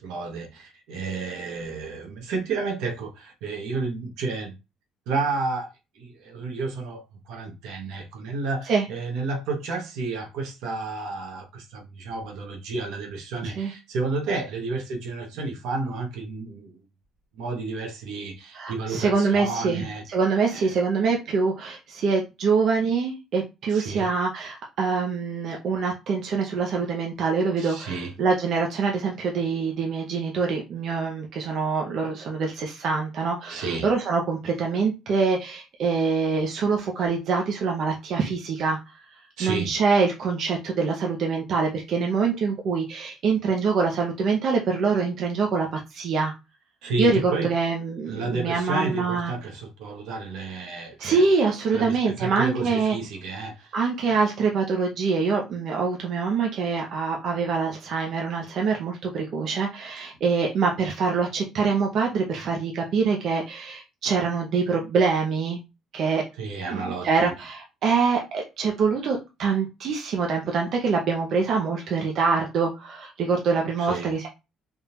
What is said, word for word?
Lode. Ehm, effettivamente ecco, ehm, io l cioè tra i ehm, io sono un quarantenne, ecco, nel Sì. ehm, nell'approcciarsi a questa a questa, diciamo, patologia, alla depressione, Mh-mh. secondo te le diverse generazioni fanno anche, mhmm, modi diversi di di Secondo me sì, valutazione? secondo me sì, Ehm secondo me più si è giovani e più si Sì. ha, uhm, un'attenzione sulla salute mentale. Io lo vedo Sì. la generazione ad esempio dei dei miei genitori, mio che sono loro sono del 'sessanta, no, Sì. loro sono completamente, ehm, solo focalizzati sulla malattia fisica. Non Sì. c'è il concetto della salute mentale, perché nel momento in cui entra in gioco la salute mentale, per loro entra in gioco la pazzia. Sì, Io che ricordo poi che, la mhmm, mia depressione ti porta mamma anche a sottovalutare le cioè, Sì, tra assolutamente, rispetto ma anche le cose anche fisiche, eh. anche altre patologie. Io, mhmm, ho avuto mia mamma che ha aveva l'Alzheimer, un Alzheimer molto precoce, ehm, ma per farlo accettare a mio padre, per fargli capire che c'erano dei problemi che, Sì, è una mhmm, lotta. era eh, c'è voluto tantissimo tempo, tant'è che l'abbiamo presa molto in ritardo. Ricordo la prima volta Sì. che sia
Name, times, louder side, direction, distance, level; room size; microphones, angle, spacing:
voice 1, 0.0-4.5 5.1-16.8 17.3-20.0 20.5-20.8 23.7-24.1 27.6-28.1 33.5-33.9 39.4-39.7 46.8-47.5 48.1-51.2 51.7-53.7 54.0-54.1 66.4-67.3 73.8-74.1, right 3 dB, 80° right, 1.0 m, -31 dB
voice 2, 18.5-38.8 39.4-46.3 47.0-49.3 51.0-53.0 53.7-65.6 65.9-66.2 66.7-74.3, right 5 dB, 55° right, 0.6 m, -25 dB
3.5 x 2.4 x 2.8 m
cardioid pair, 135°, 0 cm